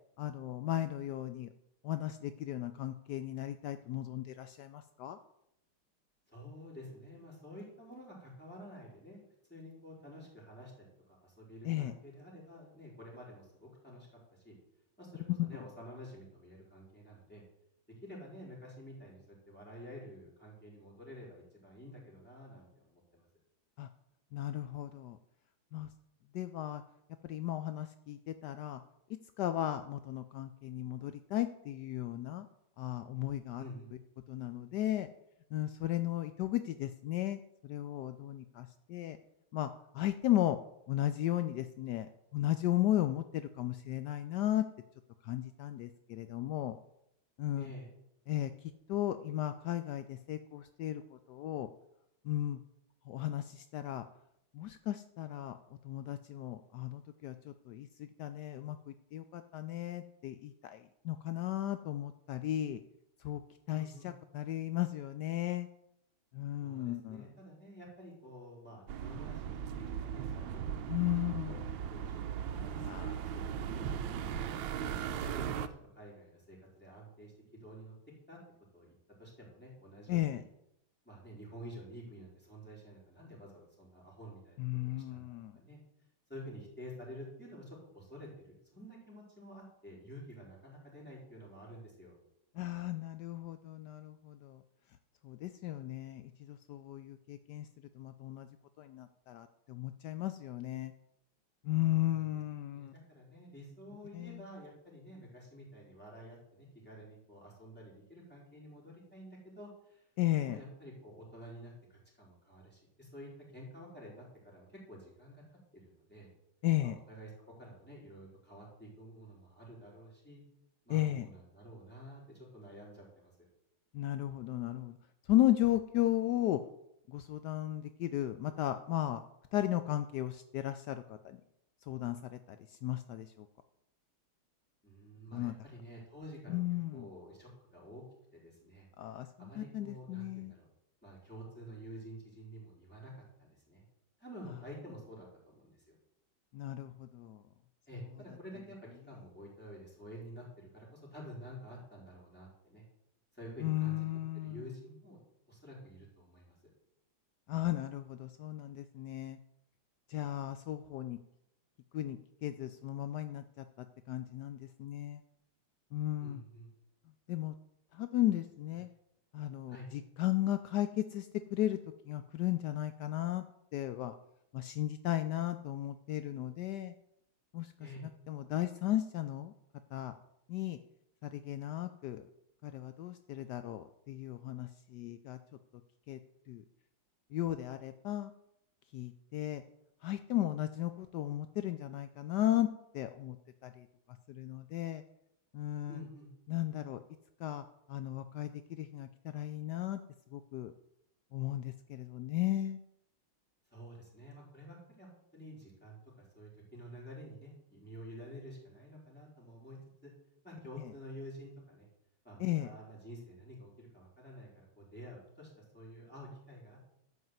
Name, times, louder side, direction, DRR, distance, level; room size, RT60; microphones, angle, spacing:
voice 1, 0.2-1.5 1.8-5.2 11.6-11.9 15.3-15.5 23.8-23.9 24.3-25.2 25.7-25.9 26.3-26.8 27.2-28.8 29.4-32.5 32.8-33.6 34.3-35.1 35.5-39.2 39.5-40.6 40.9-44.7 45.2-46.8 47.4-47.7 48.3-51.0 51.3-51.7 52.2-52.6 53.1-54.0 54.5-55.6 55.8-62.8 63.2-63.4 63.7-65.7 66.3-67.3 70.9-71.7 72.8-73.2 80.1-80.4 84.6-85.5 92.6-94.6 95.2-97.7 97.9-98.5 98.8-100.9 101.6-102.9 104.1-104.5 110.2-110.6 116.6-117.0 120.9-121.3 123.9-125.0 125.3-126.6 127.1-129.2 129.5-131.4 131.9-133.5 135.3-135.5 136.5-137.1 139.0-140.5 146.5-147.4 153.6-154.6 157.5-159.4 160.1-161.2 161.9-165.2 165.9-166.4 167.3-167.5 167.9-168.9 169.3-171.8 172.1-173.4 173.7-174.1 174.5-176.9 177.5-177.7 178.3-179.5 179.9-180.1 180.5-180.8 181.2-182.3 182.6-185.4 186.1-186.2 186.5-186.6 187.3-188.3 188.9-189.6 190.0-192.7 192.9-193.4 193.6-193.9 194.3-195.0 195.5-196.0 196.5-197.0 197.4-200.0 200.3-200.7 201.3-202.8 212.4-212.7, left 14 dB, 75° left, 10 dB, 0.9 m, -35 dB
voice 2, 6.3-9.2 9.5-14.5 15.0-17.4 18.0-23.3 33.6-33.9 47.6-47.9 63.7-64.1 66.6-71.6 71.9-74.5 75.2-75.7 75.9-77.3 77.6-77.9 78.3-78.4 78.7-78.9 79.2-80.4 81.0-85.8 86.3-92.2 101.9-102.2 102.7-110.0 110.4-116.3 116.8-120.4 120.9-123.3 134.8-136.6 136.9-138.0 138.3-139.1 139.4-140.7 141.0-143.8 144.2-145.9 147.9-148.8 149.0-152.8 153.3-154.1 154.3-155.2 155.5-156.5 166.2-166.7 169.7-169.9 177.8-178.0 195.9-196.3 203.7-210.1 210.4-211.9 212.2-216.8, equal, 5° left, -5 dB, 4.5 m, -50 dB
sound 1, 68.9-75.7, right 8 dB, 70° right, 1.3 m, -38 dB
12.5 x 5.6 x 7.9 m, 0.80 s
omnidirectional pair, 2.3 m